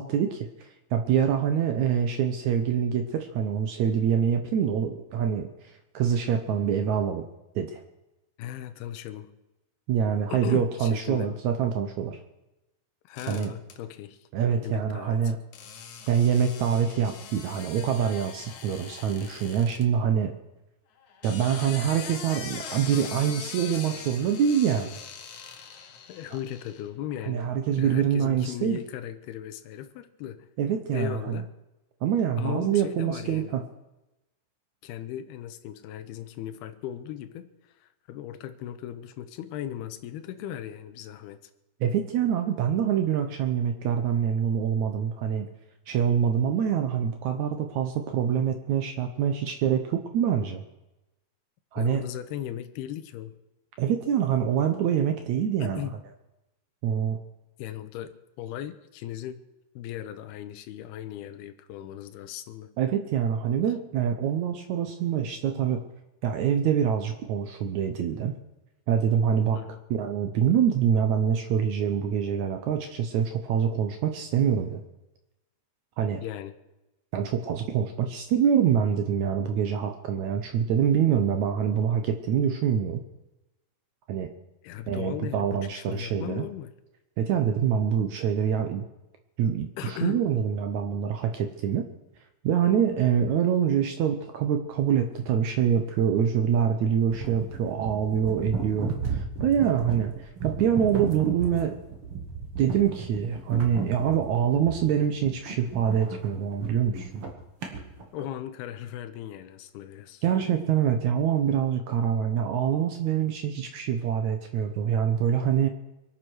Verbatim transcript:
dedi ki ya bir ara hani e, şey sevgilini getir hani onu sevdiği bir yemeği yapayım da onu hani kızı şey yapalım bir eve alalım dedi. He, tanışalım. Yani hayır yok tanışıyorlar Şeklinde. zaten tanışıyorlar. Hani Ha, okey. evet Yemek yani hani daveti. yani yemek daveti yaptıydı hani o kadar yansıtmıyorum sen düşün ya şimdi hani ya ben hani herkes her biri aynısını olmak zorunda değil yani. E, öyle tabii oğlum Hani yani. herkes birbirinin Herkesin aynısı kimliği, değil. karakteri vesaire farklı. Evet yani hani Eyvallah. ama yani Ama bazı oğlum şey de var yapılması gereken yani. Kendi e, nasıl diyeyim sana herkesin kimliği farklı olduğu gibi abi ortak bir noktada buluşmak için aynı maskeyi de takıver yani bir zahmet. Evet yani abi ben de hani dün akşam yemeklerden memnun olmadım. Hani şey olmadım ama yani hani bu kadar da fazla problem etmeye şey yapmaya hiç gerek yok mu bence? E, orada Hani zaten yemek değildi ki o. evet yani hani olay burada yemek değildi yani hani. Hmm, Yani orada olay ikinizin bir arada aynı şeyi aynı yerde yapıyor olmanızdı aslında. evet yani hani ve e, ondan sonrasında işte tabii ya evde birazcık konuşuldu edildi. Ya dedim hani Hı hı. bak yani bilmiyorum dedim ya ben ne söyleyeceğim bu geceyle alakalı. Açıkçası dedim çok fazla konuşmak istemiyorum dedim. Hani Yani ben çok fazla konuşmak istemiyorum ben dedim yani bu gece hakkında yani çünkü dedim bilmiyorum ya ben hani bunu hak ettiğimi düşünmüyorum. Hani e abi e, doğal bu yani bu davranışları çıkışları yapman şeyleri. normal. Evet yani dedim ben bu şeyleri ya düşünmüyorum dedim ya ben bunları hak ettiğimi. Ve hani e, öyle olunca işte kabul, kabul etti tabii şey yapıyor özürler diliyor şey yapıyor ağlıyor ediyor. Ve yani hani ya bir an orada durdum ve dedim ki hani ya abi ağlaması benim için hiçbir şey ifade etmiyor bu an biliyor musun? O an karar verdin yani aslında biraz. Gerçekten evet ya o an birazcık karar verdim. Ya ağlaması benim için hiçbir şey ifade etmiyordu. Yani böyle hani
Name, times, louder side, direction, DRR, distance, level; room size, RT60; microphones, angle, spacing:
voice 1, 0.0-5.5 5.9-7.2 7.5-7.8 9.9-12.2 13.3-13.5 14.3-15.4 16.1-20.3 21.2-25.0 27.2-28.8 30.6-31.3 32.0-33.6 41.8-45.5 45.9-50.6 51.7-52.0 53.8-55.8 56.8-57.2 62.8-65.8 66.2-68.4 68.9-69.6 70.0-74.8 76.0-76.2 77.1-83.0 84.1-84.3 84.9-86.4 87.2-88.8 89.4-91.9 92.4-101.8 102.6-107.2 110.2-115.7, right 8 dB, 90° right, 6 dB, 1.6 m, -25 dB
voice 2, 8.4-9.3 10.3-11.4 13.0-14.3 14.6-15.3 26.1-27.5 27.8-30.5 30.9-31.5 32.4-33.6 34.8-37.5 37.8-41.4 51.8-53.3 55.6-55.9 57.6-59.4 59.8-62.7 69.5-69.8 76.2-76.6 84.6-86.7 89.8-90.2 108.1-110.2, left 11 dB, 80° left, 9 dB, 2.8 m, -37 dB
sound 1, 13.2-13.7 15.5-19.8 21.0-26.9, left 6 dB, 55° left, 2.4 m, -42 dB
sound 2, 97.1-108.3, right 5 dB, 45° right, 2.2 m, -35 dB
23.0 x 9.3 x 6.3 m, 0.98 s
omnidirectional pair, 4.8 m